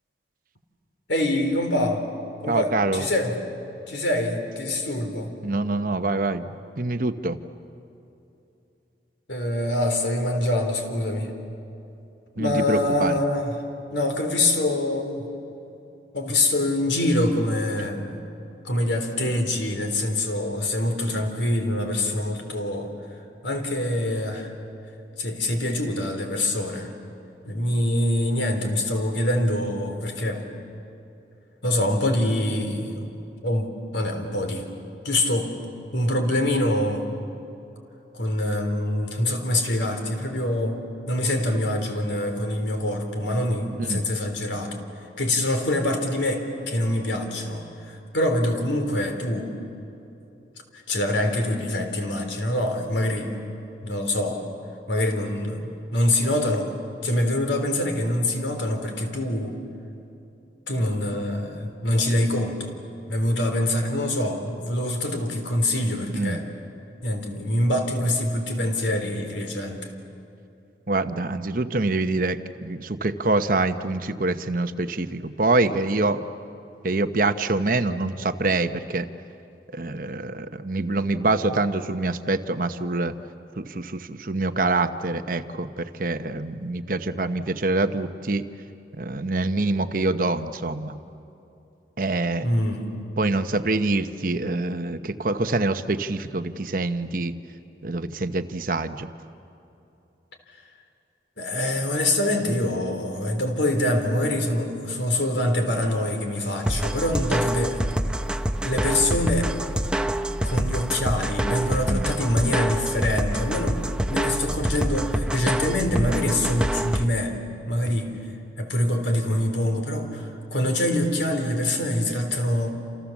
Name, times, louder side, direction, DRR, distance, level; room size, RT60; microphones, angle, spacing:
voice 1, 1.1-2.0 2.4-3.4 3.9-5.3 9.3-11.3 12.4-13.6 13.9-15.3 16.1-18.2 18.6-22.9 23.4-24.5 25.2-26.9 27.4-30.4 31.6-33.1 33.4-34.7 35.0-35.5 35.9-37.1 38.1-40.8 41.1-44.8 45.2-49.5 50.7-53.3 53.8-54.5 54.9-56.7 57.0-59.6 60.7-62.7 63.1-66.4 67.0-69.9 92.4-92.8 101.4-107.9 108.6-109.5 110.4-117.4 117.7-118.1 118.6-122.8, left 1 dB, 90° left, 5 dB, 3.8 m, -25 dB
voice 2, 2.5-3.0 5.4-7.4 12.4-13.2 43.8-44.0 66.1-66.4 70.9-76.2 76.8-79.1 79.7-83.1 83.6-88.5 89.0-91.0 92.0-92.5 93.2-97.3 97.8-99.1 111.9-112.1, right 2 dB, 50° right, 9 dB, 1.0 m, -25 dB
sound 1, 106.6-117.0, right 1 dB, 5° right, 0.7 m, -26 dB
28.5 x 28.5 x 7.3 m, 2.9 s
head